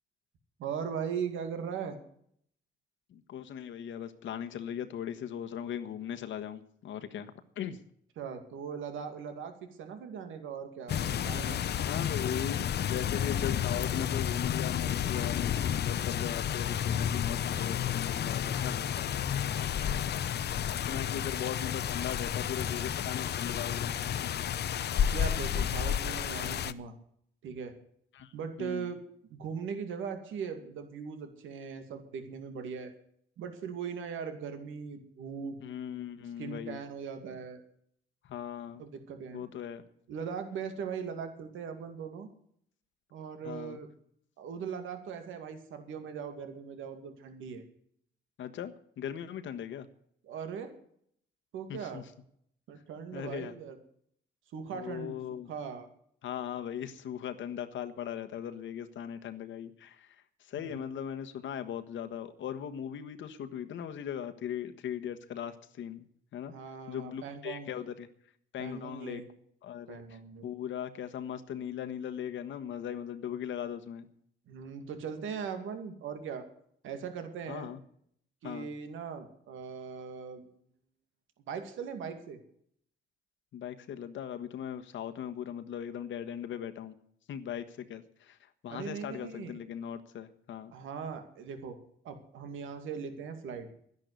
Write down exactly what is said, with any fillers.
और भाई क्या कर रहा है? कुछ नहीं भैया, बस प्लानिंग चल रही है थोड़ी सी। सोच रहा हूँ कहीं घूमने चला जाऊं। और क्या। अच्छा, तो वो लद्दाख लद्दाख फिक्स है ना फिर जाने का? और क्या प्लान है? हाँ भाई, जैसे कि इधर साउथ में तो घूम लिया, नॉर्थ गोवा में इधर सब जगह पे अभी सुना कि मौत बहुत सुंदर था। अच्छा लगता है। सुना कि इधर बहुत मतलब ठंडा रहता है पूरे जगह, पता नहीं ठंड का होगा। यार देखो, साउथ में मैंने घूमा, ठीक है, बट हम्म। घूमने की जगह अच्छी है, मतलब व्यूज अच्छे हैं, सब देखने में बढ़िया है। बट फिर वही ना यार, गर्मी, धूप, हम्म स्किन भाई। टैन हो जाता है, हाँ, सब दिक्कतें हैं। वो तो है। लद्दाख बेस्ट है भाई, लद्दाख चलते हैं अपन दोनों। और हाँ। अ, उधर लद्दाख तो ऐसा है भाई, सर्दियों में जाओ गर्मी में जाओ तो ठंडी है। अच्छा, गर्मियों में भी ठंड है क्या? अरे तो क्या, ठंड है अरे भाई यार। उधर, सूखा ठंड, ओ। सूखा। हाँ हाँ भाई, सूखा ठंडा काल पड़ा रहता है उधर, रेगिस्तान है ठंड का ही। सही है, हम्म। मतलब मैंने सुना है बहुत ज्यादा। और वो मूवी भी तो शूट हुई थी ना उसी जगह, थ्री थ्री इडियट्स का लास्ट सीन, है ना? हाँ हाँ जो हाँ, ब्लू लेक पैंगोंग, है उधर के, पैंगोंग पैंगोंग लेक। लेक, और पैंगोंग लेक। पूरा कैसा मस्त नीला नीला लेक है ना, मजा ही, मतलब डुबकी लगा दो उसमें। हम्म, तो चलते हैं अपन, और क्या। ऐसा करते हैं हाँ हाँ। कि ना, बाइक से चलें, बाइक से। बाइक से लद्दाख? अभी तो मैं साउथ में पूरा मतलब एकदम डेड एंड पे बैठा हूँ। बाइक से कैसे? वहां अरे से नहीं स्टार्ट कर सकते नहीं, हैं लेकिन नॉर्थ से। हाँ। हाँ देखो, अब हम यहाँ से लेते हैं फ्लाइट,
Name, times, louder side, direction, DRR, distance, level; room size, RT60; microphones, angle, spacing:
voice 1, 0.6-2.0 8.2-9.5 9.8-11.7 19.8-20.4 25.1-26.9 27.4-27.7 28.3-29.0 29.3-32.9 33.4-35.6 36.4-37.6 38.8-39.4 40.1-42.3 43.1-43.9 44.4-47.6 50.2-50.7 51.5-52.0 52.7-53.8 54.5-55.2 55.5-55.9 60.5-60.8 66.5-67.7 68.6-69.3 69.9-70.5 74.5-76.5 76.8-77.7 78.4-80.5 81.5-82.4 88.7-89.6 90.7-91.8 92.0-93.7, right 6 dB, 80° right, 7 dB, 2.4 m, -39 dB
voice 2, 3.1-7.8 11.8-19.5 19.8-24.3 28.1-28.3 28.6-28.9 35.6-36.8 38.2-38.8 39.3-39.8 43.4-43.8 48.4-49.9 51.7-52.0 53.1-53.5 54.7-55.5 56.2-66.1 66.3-66.5 66.9-68.1 68.5-69.2 69.6-74.1 77.5-77.8 78.4-78.7 83.5-87.0 87.3-90.7, left 9 dB, 75° left, 8 dB, 1.4 m, -39 dB
sound 1, 10.9-26.7, left 9 dB, 55° left, 0.7 m, -31 dB
12.0 x 10.5 x 8.3 m, 0.65 s
cardioid pair, 90°, 20 cm